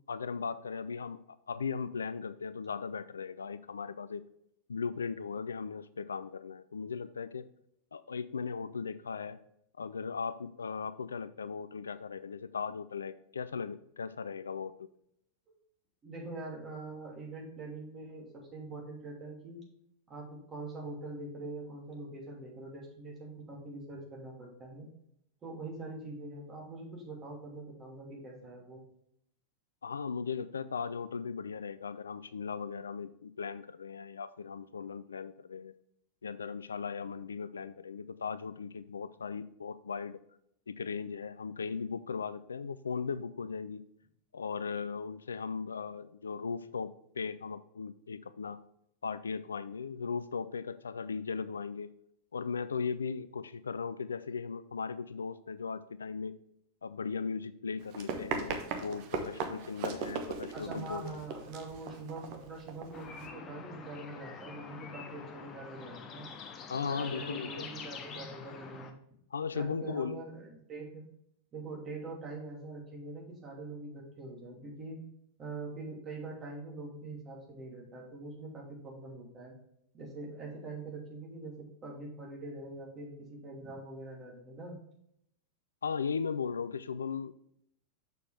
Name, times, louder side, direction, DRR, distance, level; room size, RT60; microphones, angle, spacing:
voice 1, 0.1-1.2 1.5-4.2 4.7-7.5 7.9-9.4 9.8-14.9 29.8-35.7 36.2-40.2 40.7-43.8 44.3-48.6 49.0-51.9 52.3-56.4 56.8-61.2 66.7-67.7 69.3-70.2 85.8-87.3, left 5 dB, 70° left, 14 dB, 0.3 m, -37 dB
voice 2, 16.0-19.6 20.1-24.9 25.4-28.8 60.5-66.3 66.8-69.0 69.5-71.1 71.5-75.0 75.4-79.5 79.9-84.8, right 2 dB, 25° right, -2 dB, 2.8 m, -44 dB
Run, 57.8-63.3, right 5 dB, 45° right, 1.0 m, -38 dB
sound 1, 62.9-68.9, left 5 dB, 30° left, 0.9 m, -46 dB
6.7 x 6.6 x 3.5 m, 0.72 s
figure-of-eight pair, 90°, 0 cm